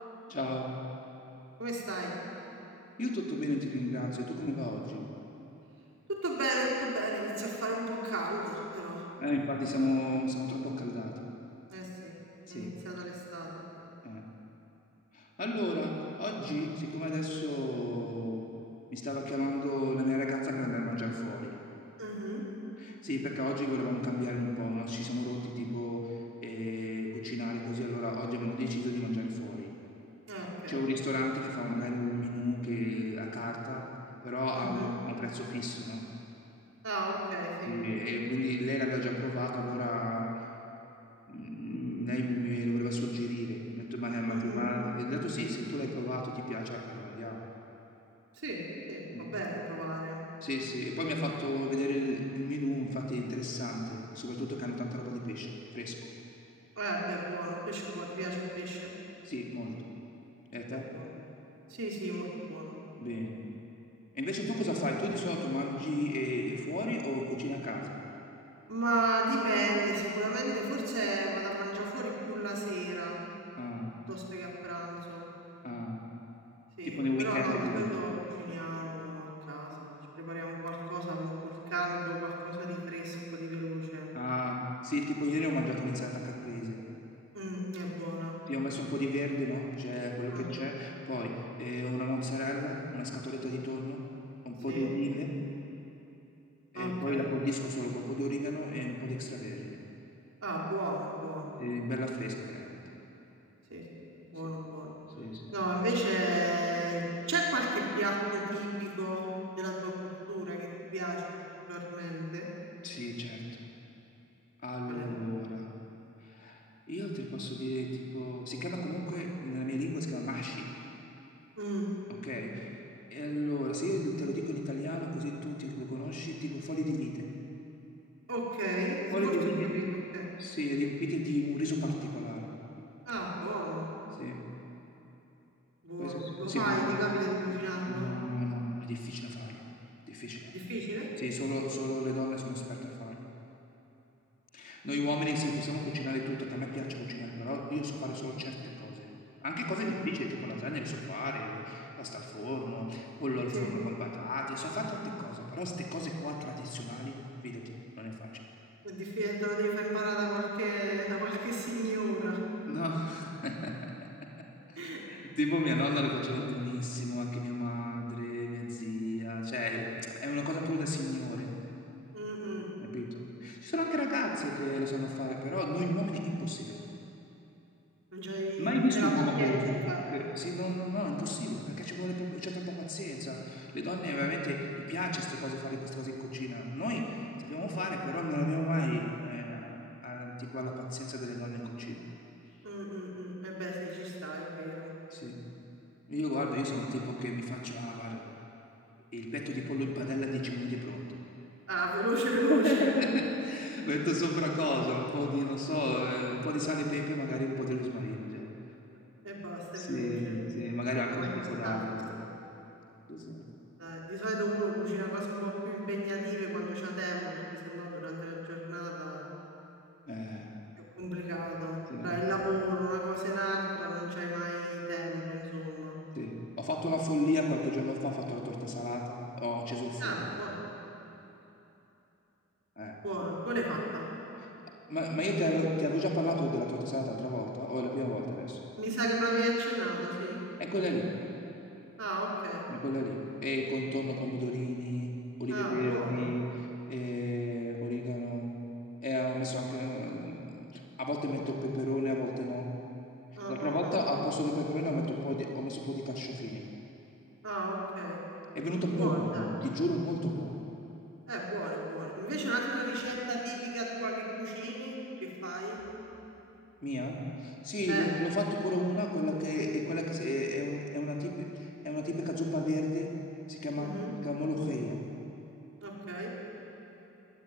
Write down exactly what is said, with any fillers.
Ciao, Come stai? io tutto bene, ti ringrazio. Tu come va oggi? Tutto bene, tutto bene, inizia a fare un po' caldo, però. Eh, infatti siamo, siamo troppo accaldati. Eh sì, è Sì. iniziata l'estate. Eh. Allora, oggi, siccome adesso mi stava chiamando la mia ragazza per andare a mangiare fuori. Mhm. Sì, perché oggi volevamo cambiare un po', no? Ci siamo rotti tipo eh, cucinare così, allora oggi abbiamo deciso di mangiare fuori. Ah, ok. C'è un ristorante che fa magari un menù che a carta, però ha un, Mhm. ha un prezzo fisso, no? Ah, ok, E, figo. e quindi lei l'aveva già provato, allora mm, lei me lo voleva suggerire. Ho detto, ma ne ma, Mhm. ma ho detto sì, se tu l'hai provato, ti piace, allora andiamo. Sì, sì, va Mm. bene provare. Sì, sì, e poi mi ha fatto vedere il, il menù, infatti è interessante, soprattutto che hanno tanta roba di pesce, fresco. Eh, beh, buono, il pesce buono, ti piace il pesce? Sì, molto. E a È te? buono. Sì, sì, molto buono. Bene. E invece tu cosa fai? Tu di solito mangi eh, fuori o cucini a casa? Ma dipende, sicuramente, forse vado a mangiare fuori più la sera, Ah, piuttosto che a pranzo. ah. Tipo nei Sì, però no, weekend di così. solito cuciniamo a casa, ci prepariamo qualcosa con col caldo, qualcosa di fresco, di veloce. Ah, sì, tipo ieri ho mangiato un'insalata caprese. Mh, è buona. Sì, ho messo un po' di verde, no? C'è quello che Mh-mh. c'è. Poi eh, una mozzarella, una scatoletta di tonno, un po' di Sì, olive e poi la okay. condisco solo con un po' di origano e un po' di extravergine. Ah, buono, buono. E bella fresca veramente. Sì, sì, Sì, buono, buono. sì, sì. No, invece c'è qualche piatto tipico della tua cultura che ti piace particolarmente? Sì, certo. Qual è? Allora, io ti posso dire tipo, si chiama comunque, nella mia lingua si chiama mashi, Mh, ok? E allora, se io te lo dico in italiano così tu ti lo conosci, tipo foglie di vite. okay, sì, Foglie di forse ho capito, vite, okay. sì, riempite di un riso particolare. Ah, buono, Sì. Questo buono. Lo sì, fai? Ti sì. capita di cucinarlo? No, no, è difficile farlo. Difficile. Difficile? Sì, solo, solo le donne sono esperte a farlo. Noi uomini sì, possiamo cucinare tutto, che a me piace cucinare, però io so fare solo certe cose. Anche cose difficili, tipo lasagne le so fare, pasta al forno, pollo al Sì. forno con patate, so fare tante cose, però queste cose qua tradizionali, fidati, non è facile. È diffi te lo devi far imparare da qualche da qualche signora. No. Tipo mia nonna lo faceva benissimo, anche mia madre, mia zia, cioè è una cosa proprio da signore, Mh-mh. capito? Ci sono anche ragazze che lo sanno fare, però noi uomini impossibile. Non c'hai Mai non c'hai visto la un uomo che lo pazienza di fa? farlo. che- Sì, no, no, no, è impossibile, perché ci vuole proprio, c'è troppa pazienza. Le donne veramente gli piace queste cose, fare queste cose in cucina. Noi sappiamo fare, però non abbiamo mai eh, eh, tipo la pazienza delle donne in cucina. Mh, mh, mh. Eh beh sì, ci sta, è vero. Sì. Io guarda, io sono il tipo che mi faccio ah, guarda, il petto di pollo in padella a dieci minuti è pronto. Ah, veloce, veloce. Metto sopra cosa, un po' di, non so, eh, un po' di sale e pepe, magari un po' di rosmarino. Già. E basta, è Sì, veloce. sì, magari anche un Ma ci po' sta, ci sta. d'acqua. Sì, sì. Dai, di solito uno cucina cose un po' più impegnative quando c'ha tempo, perché sennò durante la giornata Eh, è complicato. Tra il sì. lavoro, una cosa e l'altra non c'hai mai tempo, insomma. Sì. Ho fatto una follia qualche giorno fa, ho fatto la torta salata, ho acceso il Ah, forno. buono, Eh. buono. Come l'hai fatta? Ma, ma io ti avevo, ti avevo già parlato della torta salata l'altra volta, o è la prima volta adesso? Mi sa che me l'avevi accennato, sì. È quella lì, Ah, okay. è quella lì. E contorno pomodorini, olive Ah, buono. verdi, e origano. E ho messo anche, a volte metto il peperone, a volte no. L'altra Ah-ah. volta al posto del peperone ho, metto un po' di, ho messo un po' di carciofini. Ah, okay. È venuto proprio Buono dai. buono, ti giuro molto buono. Eh, buono, buono. Invece un'altra ricetta tipica tua che cucini, che fai? Mia? Sì, Eh, ne ho fatto pure una, quella che è, quella che si- è, è un- è una, tip- è una tipica zuppa verde, si chiama mh-mh. camolo. Okay.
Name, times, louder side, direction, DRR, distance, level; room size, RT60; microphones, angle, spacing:
voice 1, 0.3-0.7 3.0-5.0 9.2-11.1 12.5-12.7 14.0-14.2 15.1-18.4 18.9-21.6 22.8-29.7 30.7-33.8 34.2-36.0 37.6-40.4 41.3-47.4 49.1-49.3 50.4-56.0 59.2-59.9 60.5-60.8 63.0-63.5 64.1-68.0 73.6-73.9 75.6-76.0 76.8-77.9 84.1-86.8 88.5-94.0 94.4-95.3 96.7-99.8 101.6-102.8 104.4-104.5 105.2-105.5 112.8-113.7 114.6-115.7 116.3-116.6 116.9-120.7 122.2-122.7 123.1-127.3 129.1-129.7 130.4-132.5 134.2-134.4 136.0-136.9 137.8-139.7 140.1-140.5 141.2-143.3 144.5-149.1 149.4-157.2 157.4-157.6 158.0-158.4 162.7-163.8 164.2-164.3 164.8-169.9 170.2-171.5 172.8-176.8 178.6-179.7 180.1-192.0 195.1-195.4 196.1-198.2 199.1-201.0 202.4-208.5 209.7-212.1 213.1-213.4 220.1-220.6 221.9-222.1 226.1-230.4 232.8-233.0 233.5-233.6 234.4-234.5 234.9-238.6 240.6-241.0 242.7-245.1 245.4-246.5 246.9-248.5 249.0-250.5 250.7-252.7 253.5-256.6 258.5-260.6 266.8-273.2 273.5-273.9 274.2-275.0, left 1 dB, 40° left, 0 dB, 3.2 m, -34 dB
voice 2, 1.6-2.1 6.1-9.0 11.7-12.1 12.5-13.6 22.0-22.4 30.3-30.8 34.5-34.9 36.8-37.8 44.3-44.7 48.4-48.6 48.9-50.2 56.8-58.9 60.7-61.1 61.7-62.8 64.7-64.8 68.7-73.2 74.1-75.2 76.8-84.1 87.3-88.4 90.3-90.5 94.7-94.9 96.7-97.2 100.4-101.6 103.7-104.0 104.3-104.9 105.5-109.3 109.5-111.2 111.6-112.5 114.9-115.1 121.6-121.9 128.3-129.3 129.6-130.3 133.1-133.9 135.8-138.1 140.5-141.1 149.8-150.0 153.5-153.7 158.8-162.4 164.8-165.0 172.1-172.7 178.1-180.3 192.6-194.9 201.7-202.9 209.2-210.6 211.1-211.3 211.6-211.8 212.2-212.4 213.8-219.3 221.0-226.0 230.0-230.6 233.0-234.0 238.8-240.4 242.0-242.6 245.5-246.3 253.4-254.0 257.4-258.2 258.9-259.5 261.3-265.8 267.9-268.1 273.8-274.1 275.8-276.3, right 1 dB, 85° right, -2 dB, 5.2 m, -34 dB
24.5 x 19.0 x 9.6 m, 2.9 s
head